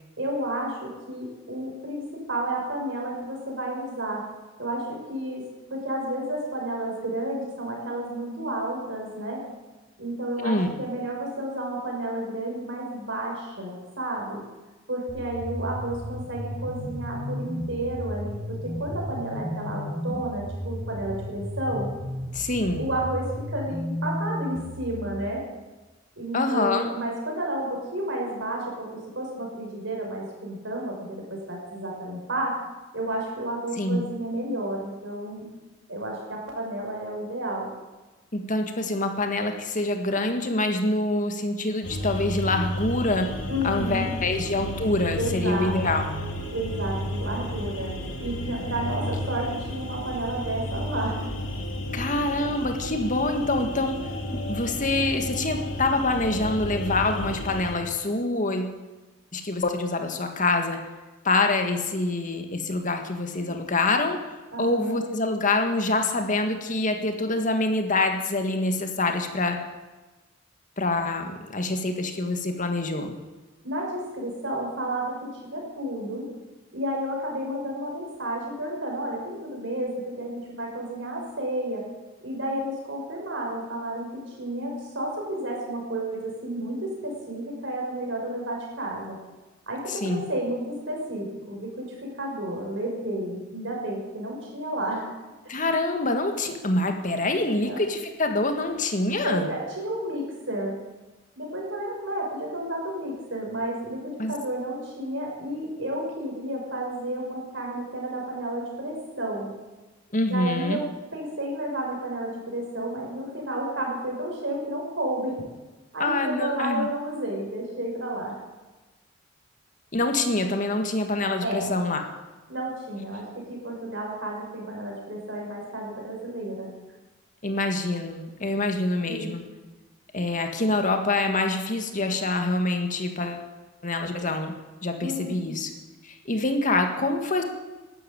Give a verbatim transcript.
Eu acho que o principal é a panela que você vai usar. Eu acho que porque às vezes as panelas grandes são aquelas muito altas, né, então eu acho que é Hum. melhor você usar uma panela grande mais baixa, sabe, porque aí o arroz consegue cozinhar por inteiro ali, porque quando a panela é aquela altona, tipo panela de pressão, o Sim. arroz fica ali empapado em cima, né. Então Aham. mas quando ela é um pouquinho mais baixa, como se fosse uma frigideira, mas com tampa, porque depois você vai precisar tampar, eu acho que o arroz Sim. cozinha melhor, então eu acho que a panela é o ideal. Então, tipo assim, uma panela que seja grande, mas no sentido de talvez de largura, ao Uhum. invés de altura, seria o Exato, ideal. exato, largura. E na pra nossa sorte tinha uma panela dessa lá. Caramba, que bom então. Então, você você tinha estava planejando levar algumas panelas suas, que você pode usar da sua casa, para esse esse lugar que vocês alugaram? Ou Aham. vocês alugaram já sabendo que ia ter todas as amenidades ali necessárias pra pra as receitas que você planejou? Na descrição falava que tinha tudo, e aí eu acabei mandando uma mensagem perguntando: "Olha, tem tudo mesmo? Porque a gente vai cozinhar a ceia". E daí eles confirmaram, falaram que tinha, só se eu quisesse uma coisa, assim, muito específica, era melhor eu levar de casa. Aí o que que eu pensei? Sim. Muito específico, liquidificador, levei, ainda bem, porque não tinha lá. Caramba, não ti mas espera aí, liquidificador não É, tinha? tinha um mixer, depois na época, "Ué, podia ter usado o mixer", mas Mas liquidificador não tinha e eu queria fazer uma carne que era da panela de pressão. Daí eu Uhum. pensei em levar minha panela de pressão, mas no final o carro foi tão cheio que não coube. Aí Ah, chegou não lá e eu ai. não usei, deixei pra lá. E não tinha, também não tinha panela de É, pressão lá? não tinha. Eu acho que aqui em Portugal, casa que tem panela de pressão é mais casa brasileira. Imagino, eu imagino mesmo. Eh, aqui na Europa é mais difícil de achar realmente panela de pressão, já percebi Uhum. isso. E vem cá, como foi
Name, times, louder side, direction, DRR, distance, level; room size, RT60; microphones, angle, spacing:
voice 1, 0.2-4.2 4.6-5.4 5.7-9.4 10.0-14.4 14.9-21.9 22.8-25.4 26.2-32.6 32.9-35.5 35.9-37.7 43.5-44.1 45.2-46.1 46.5-47.9 48.2-51.2 64.5-65.0 73.6-76.3 76.7-81.9 82.2-89.2 89.7-95.1 95.4-95.5 97.6-97.8 99.2-100.8 101.4-109.5 110.3-110.8 111.1-115.4 115.9-118.4 121.4-121.8 122.5-126.7 129.1-129.3 135.0-135.4, right 1 dB, 70° right, -1 dB, 6.3 m, -31 dB
sound 1, 15.1-25.2, equal, 50° right, 6.1 m, -34 dB
voice 2, 22.3-22.9 26.3-26.9 33.8-34.0 38.3-43.3 43.6-46.2 51.9-54.0 54.3-58.8 59.3-60.8 61.2-64.2 64.6-69.6 70.8-73.1 89.9-90.2 95.5-99.5 104.2-104.3 110.1-110.8 116.0-116.9 119.9-122.0 127.4-129.4 130.1-133.4 133.8-134.5 134.8-135.7 136.0-137.4, left 2 dB, 40° left, 5 dB, 1.8 m, -26 dB
sound 2, 41.8-57.8, equal, 90° left, 2.4 m, -32 dB
13.0 x 12.0 x 8.8 m, 1.2 s
head